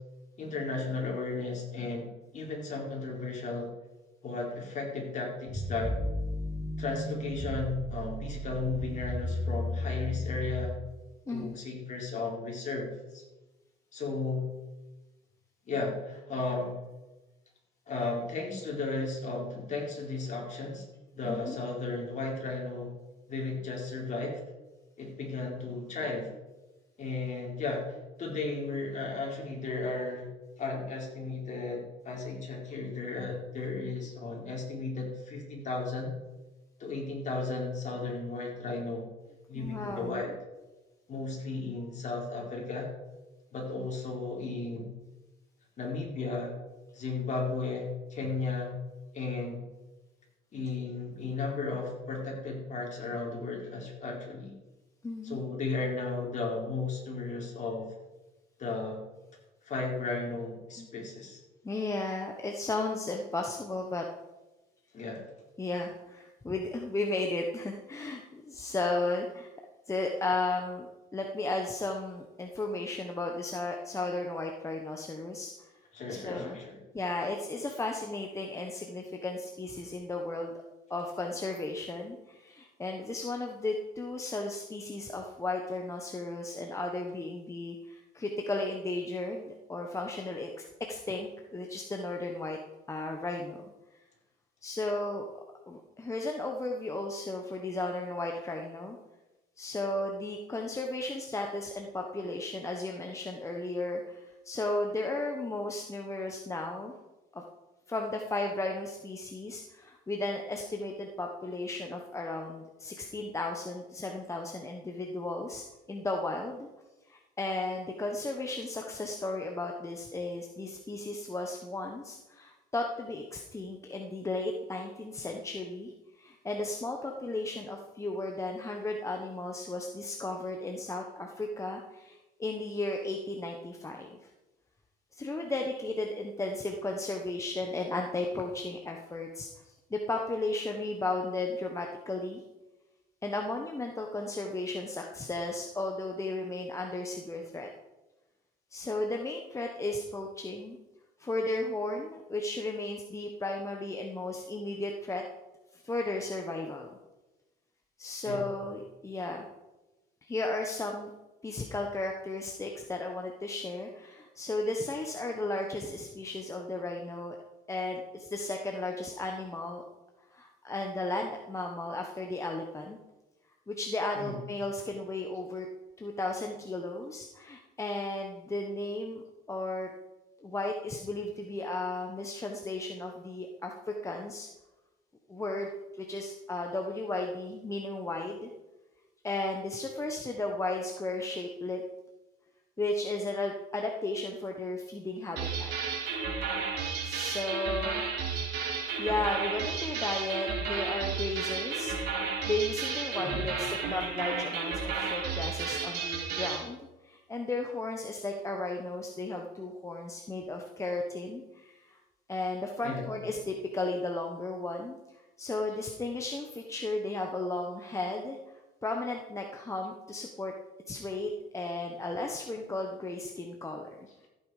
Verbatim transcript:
international awareness, and even some controversial but effective tactics like translocation, um, physical moving rhinos from high-risk area Mm-hmm. to safer um, reserves. So yeah, um, um, thanks to this, um, th- thanks to these actions, the Mm-hmm. southern white rhino didn't just survive; it began to thrive. And yeah, today we're uh, actually there are an estimated, as I check here, there uh, there is an estimated fifty thousand to eighteen thousand southern white rhino living in the Wow. wild, mostly in South Africa, but also in Namibia, Zimbabwe, Kenya, and in a number of protected parks around the world as- actually. Mm-hmm. So they are now the most numerous of the five rhino species. Yeah, it sounds impossible, but Yeah. yeah, we we made it. So, the, um, let me add some information about the sou- southern white rhinoceros. Sure, sure, sure, So, sure. yeah, it's it's a fascinating and significant species in the world of conservation, and it is one of the two subspecies of white rhinoceros and other being the critically endangered or functionally ex- extinct, which is the northern white uh, rhino. So here's an overview also for the southern white rhino. So the conservation status and population, as you mentioned earlier, so there are most numerous now of from the five rhino species with an estimated population of around sixteen thousand to seven thousand individuals in the wild. And the conservation success story about this is this species was once thought to be extinct in the late nineteenth century, and a small population of fewer than one hundred animals was discovered in South Africa in the year eighteen ninety-five. Through dedicated intensive conservation and anti poaching efforts, the population rebounded dramatically and a monumental conservation success, although they remain under severe threat. So the main threat is poaching for their horn, which remains the primary and most immediate threat for their survival. Yeah. So yeah, here are some physical characteristics that I wanted to share. So the size are the largest species of the rhino, and it's the second largest animal and the land mammal after the elephant, which the adult Mhm. males can weigh over two thousand kilos. And the name or white is believed to be a mistranslation of the Afrikaans word, which is uh, W Y D, meaning wide. And this refers to the wide square shaped lip, which is an ad- adaptation for their feeding habitat. So, yeah, regarding their diet, they are grazers. They using their wide legs to crop large amounts of short grasses on the ground. And their horns is like a rhino's. They have two horns made of keratin. And the front Yeah. horn is typically the longer one. So, distinguishing feature, they have a long head, prominent neck hump to support its weight, and a less wrinkled gray skin color.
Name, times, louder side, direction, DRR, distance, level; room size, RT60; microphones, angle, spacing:
voice 1, 0.4-3.7 4.2-6.0 6.8-10.8 11.3-12.9 13.1-13.2 13.9-14.5 15.6-16.8 17.9-20.8 21.1-22.9 23.3-24.4 25.0-26.3 27.0-30.3 30.6-36.1 36.8-39.1 39.5-40.3 41.1-42.9 43.5-44.9 45.8-46.5 46.9-48.8 49.1-49.6 50.5-54.5 55.2-57.9 58.6-59.0 59.6-61.4 64.9-65.2 75.9-76.7 158.2-158.4 174.1-174.4 203.2-203.4 212.8-213.0, left 3 dB, 45° left, -1 dB, 4.4 m, -35 dB
sound 1, 5.5-10.7, left 1 dB, 10° right, 3.7 m, -34 dB
voice 2, 11.3-11.6 21.2-21.6 39.5-40.2 55.0-55.4 60.8-60.9 61.6-64.1 65.6-69.5 69.9-75.7 76.2-76.6 76.9-80.5 80.9-92.6 92.9-93.6 94.6-99.0 99.6-106.9 107.3-107.4 107.9-116.7 117.1-134.3 135.1-142.4 143.2-147.7 148.7-150.8 151.2-155.2 155.7-156.9 158.0-159.5 160.2-161.1 161.4-167.4 167.7-169.8 170.3-173.0 173.7-175.7 176.0-179.9 180.4-184.5 185.3-188.5 189.2-191.8 192.8-195.7 197.0-198.1 199.0-212.0 212.3-218.4 218.8-220.5 220.9-224.1, left 2 dB, 15° left, 2 dB, 1.2 m, -35 dB
sound 2, 195.4-206.6, right 5 dB, 80° right, 3.5 m, -33 dB
15.0 x 8.8 x 5.0 m, 1.1 s
cardioid pair, 110°, 17 cm